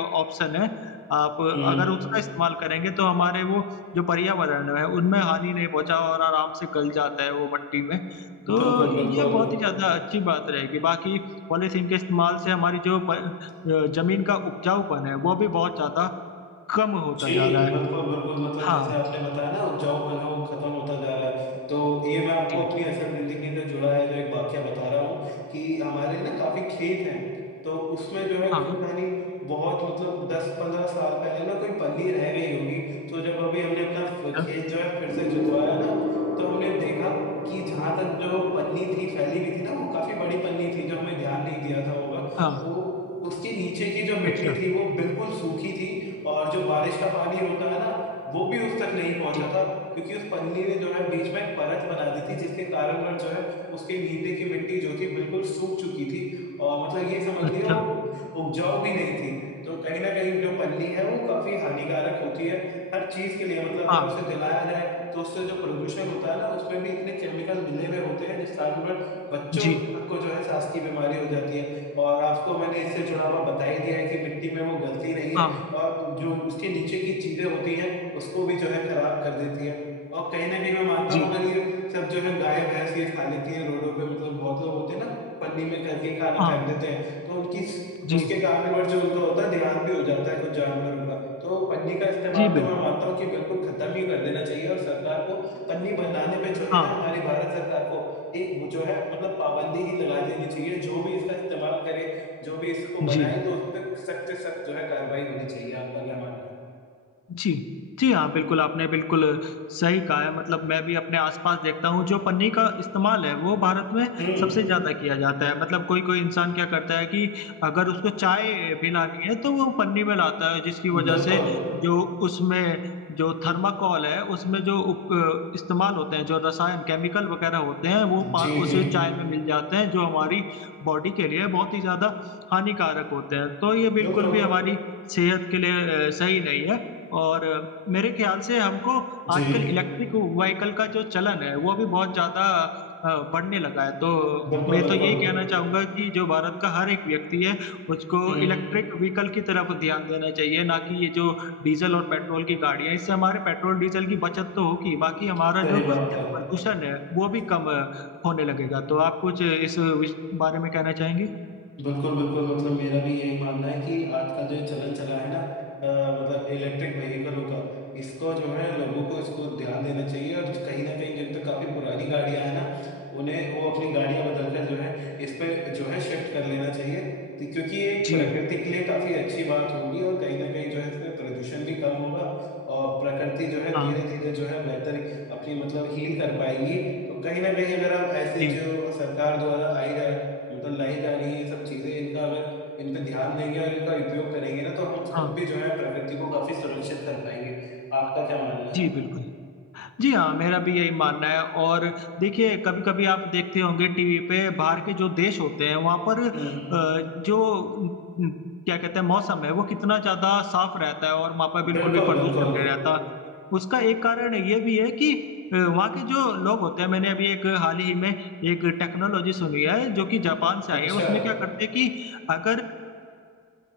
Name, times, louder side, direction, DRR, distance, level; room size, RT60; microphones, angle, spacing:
voice 1, 0.0-3.7 3.9-8.0 8.5-11.2 11.5-16.1 16.7-17.7 18.6-18.9 22.5-22.6 28.5-28.8 34.3-34.5 42.4-42.6 44.4-44.6 49.3-49.5 57.4-57.8 63.9-64.1 69.5-69.8 75.3-75.6 81.1-81.3 86.4-86.6 88.0-88.3 92.3-92.7 96.7-96.9 103.0-103.3 107.3-107.6 108.0-121.4 121.8-122.8 123.1-132.2 132.5-134.8 135.1-136.8 137.1-142.7 143.0-155.8 156.3-161.3 178.0-178.3 183.7-184.0 188.4-188.6 195.1-195.3 198.7-199.2 199.7-208.3 208.7-213.0 213.5-215.2 215.5-222.6, left 7 dB, 75° left, 13 dB, 0.4 m, -24 dB
voice 2, 1.5-1.8 8.6-9.4 17.2-27.2 27.6-29.1 29.4-35.9 36.4-37.1 37.4-42.9 43.2-48.0 48.3-49.7 50.0-53.4 53.7-59.3 59.6-62.6 62.9-64.9 65.1-69.0 69.3-69.8 70.1-71.6 71.9-75.4 75.7-79.8 80.1-81.6 81.9-85.1 85.4-87.8 88.1-95.4 95.7-98.0 98.3-102.1 102.4-106.5 114.2-114.5 120.9-121.5 128.2-128.9 134.0-134.4 139.2-139.6 144.5-145.2 148.3-148.5 155.6-156.3 161.8-165.5 165.8-167.6 167.9-177.0 177.4-182.3 182.7-186.8 187.1-190.2 190.5-192.5 192.8-197.5 197.9-198.8 206.3-206.6 211.7-212.6 220.7-221.2, left 2 dB, 55° left, 0 dB, 1.2 m, -27 dB
Gong, 35.1-44.8 45.8-46.0, left 2 dB, 30° left, 1.9 m, -33 dB
10.5 x 5.6 x 4.2 m, 2.1 s
head